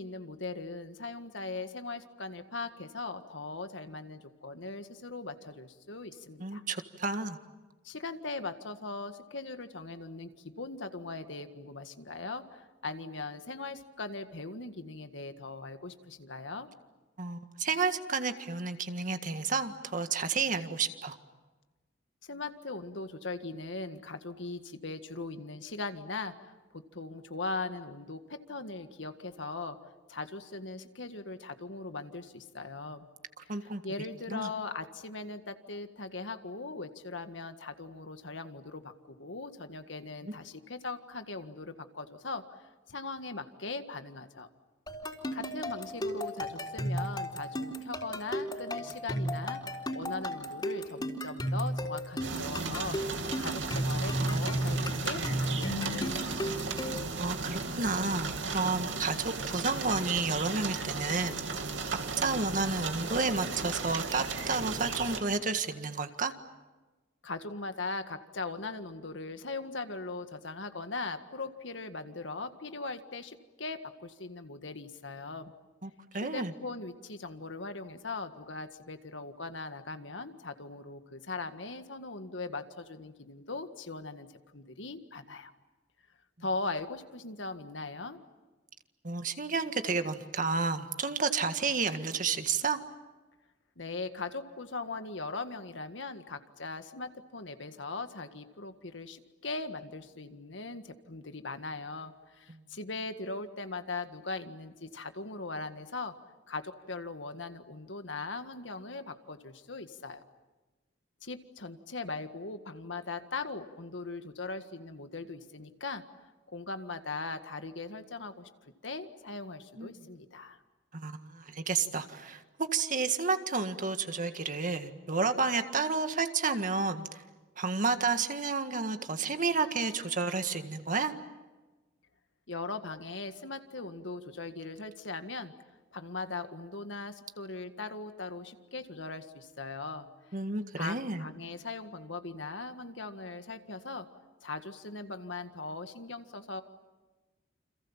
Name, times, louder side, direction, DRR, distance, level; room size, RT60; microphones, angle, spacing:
voice 1, 0.0-6.6 7.8-16.7 22.2-29.8 30.1-33.1 33.4-42.6 42.9-44.5 45.3-49.6 49.9-56.4 67.2-75.5 76.2-84.3 84.5-85.5 86.4-88.2 93.8-106.1 106.5-110.2 111.2-116.0 116.5-118.5 118.8-120.6 132.5-135.5 135.9-140.3 140.7-144.1 144.4-146.6, left 3 dB, 90° left, 8 dB, 1.8 m, -40 dB
voice 2, 6.4-7.4 17.2-21.2 33.5-33.8 34.3-34.5 40.2-40.3 57.2-66.3 75.8-76.5 89.0-92.8 102.5-102.6 119.8-119.9 120.9-127.2 127.6-131.1 140.3-141.2, right 4 dB, 45° right, 8 dB, 1.8 m, -31 dB
sound 1, 44.9-57.2, equal, 25° left, 3.9 m, -34 dB
sound 2, 52.2-65.2, right 4 dB, 85° right, 3.1 m, -35 dB
29.5 x 27.0 x 7.4 m, 1.2 s
head